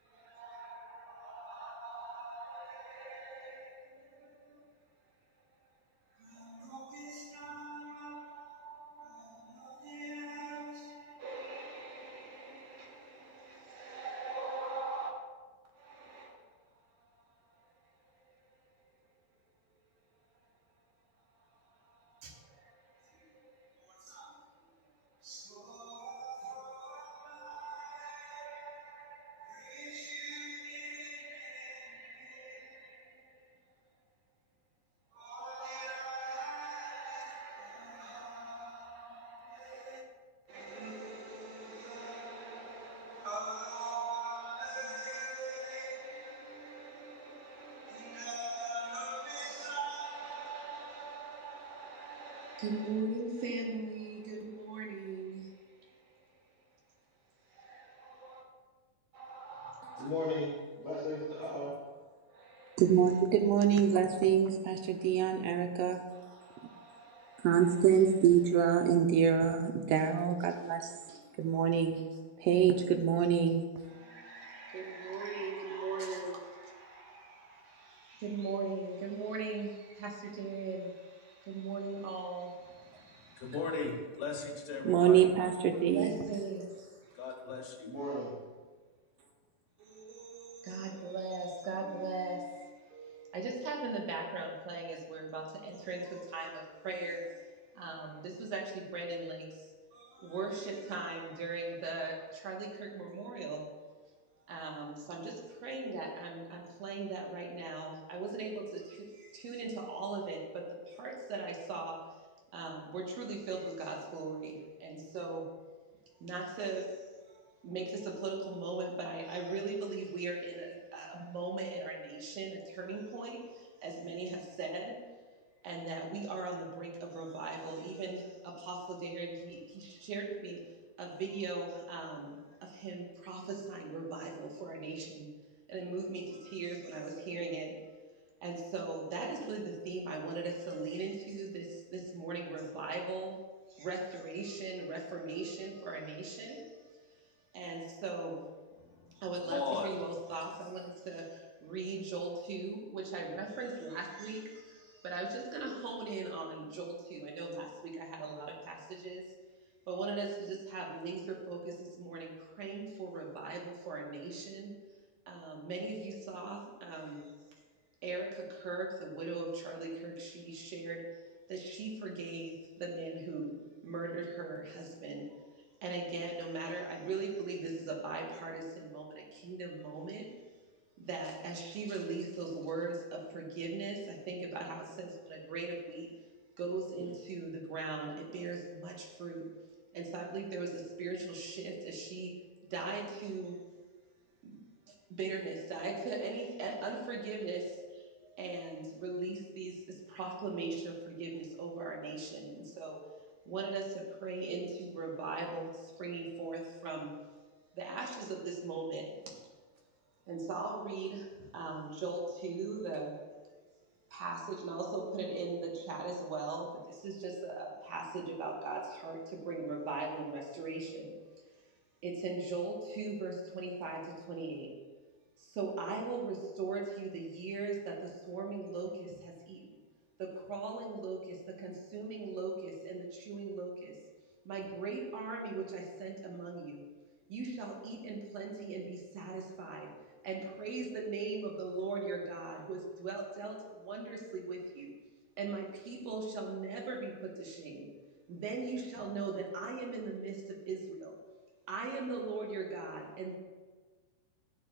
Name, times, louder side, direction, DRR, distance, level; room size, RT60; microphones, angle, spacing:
voice 1, 0.0-4.6 6.2-15.1 15.7-16.4 17.6-17.7 18.0-18.1 21.7-24.4 25.2-33.3 35.1-40.0 40.5-56.3 57.5-58.5 59.1-60.1 62.3-63.2 64.8-65.5 66.1-67.9 69.9-72.0 73.8-83.6 85.9-87.2 89.8-103.7 104.5-112.0 112.5-115.5 116.1-125.0 125.6-130.6 131.0-135.3 135.7-137.8 138.4-143.4 143.7-146.8 147.5-148.5 149.2-159.3 159.9-164.7 165.3-167.3 168.0-171.2 171.5-173.6 173.8-175.5 175.8-180.3 181.0-186.1 186.6-189.5 189.9-192.4 192.7-193.6 194.4-194.6 194.9-203.0 203.5-207.1 207.7-209.1 210.3-213.2 214.1-221.1 222.0-224.7 225.4-229.8 230.2-234.0 234.5-236.8 237.3-239.9 240.2-244.9 245.4-247.9 248.3-251.2 251.7-253.4, right 3 dB, 65° right, -1 dB, 2.7 m, -40 dB
voice 2, 60.0-61.7 87.9-88.3, left 1 dB, 40° left, -9 dB, 3.0 m, -36 dB
voice 3, 62.8-66.0 67.4-70.8 71.4-72.0 72.4-73.6 84.9-86.2, right 8 dB, 85° right, 5 dB, 2.7 m, -26 dB
voice 4, 83.0-85.3 87.1-87.9 148.8-149.9, left 4 dB, 70° left, 0 dB, 3.2 m, -38 dB
13.5 x 10.0 x 2.3 m, 1.4 s
omnidirectional pair, 4.8 m